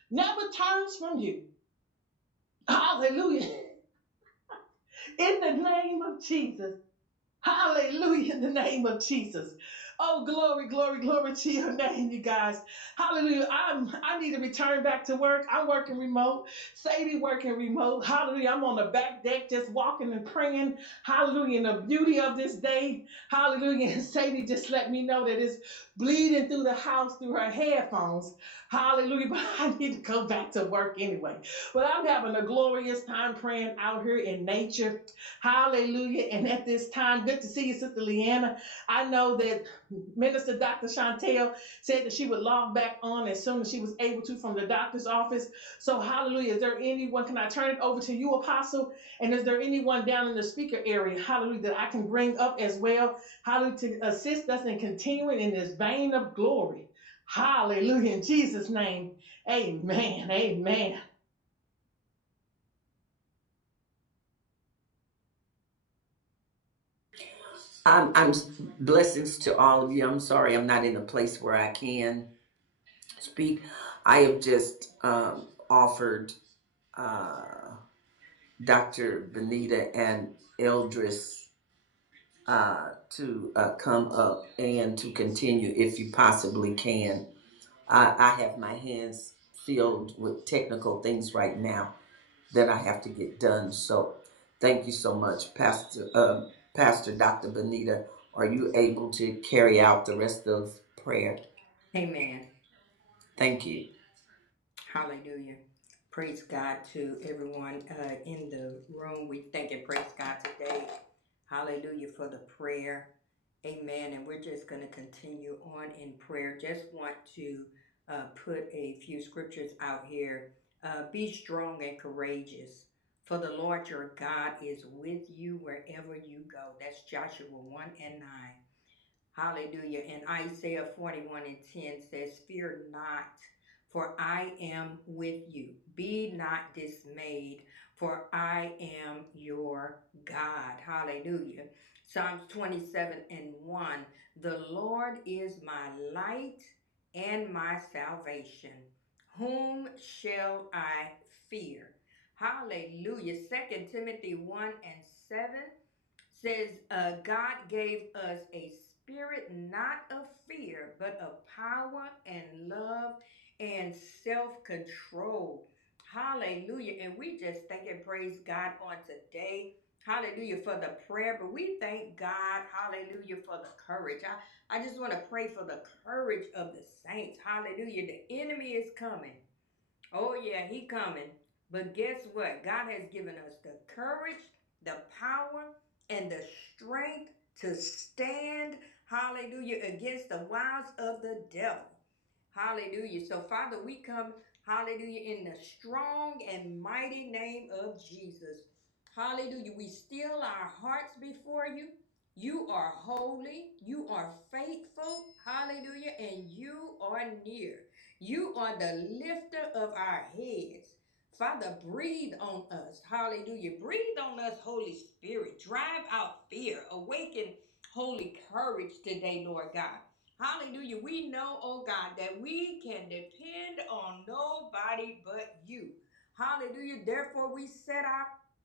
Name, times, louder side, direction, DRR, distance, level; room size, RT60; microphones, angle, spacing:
voice 1, 0.1-1.4 2.7-3.7 4.9-6.7 7.4-61.0, right 2 dB, 30° right, 0 dB, 0.5 m, -29 dB
voice 2, 67.1-72.2 73.2-74.7 75.0-75.4 75.7-76.3 77.0-77.8 78.6-80.3 80.6-81.3 82.5-87.2 87.9-89.1 89.7-91.9 92.5-94.0 94.6-96.4 96.7-98.0 98.3-100.7 101.1-101.3 103.4-103.8, right 4 dB, 80° right, 6 dB, 0.4 m, -26 dB
voice 3, 101.9-102.5 104.8-105.6 106.1-111.0 111.5-113.0 113.6-117.7 118.1-120.4 120.8-122.7 123.3-128.6 129.3-133.5 133.9-146.7 147.1-148.8 149.3-151.1 151.5-151.9 152.4-155.0 155.3-155.7 156.4-158.7 159.1-165.6 166.0-169.6 170.0-179.4 180.1-181.3 181.7-184.5 184.8-185.7 186.1-187.2 187.6-191.9 192.5-194.4 194.7-198.6 199.1-201.9 202.4-210.8 211.3-217.5 217.9-220.0 220.4-225.9 226.4-228.2, left 2 dB, 70° left, 5 dB, 0.5 m, -38 dB
2.5 x 2.0 x 3.0 m, 0.41 s
head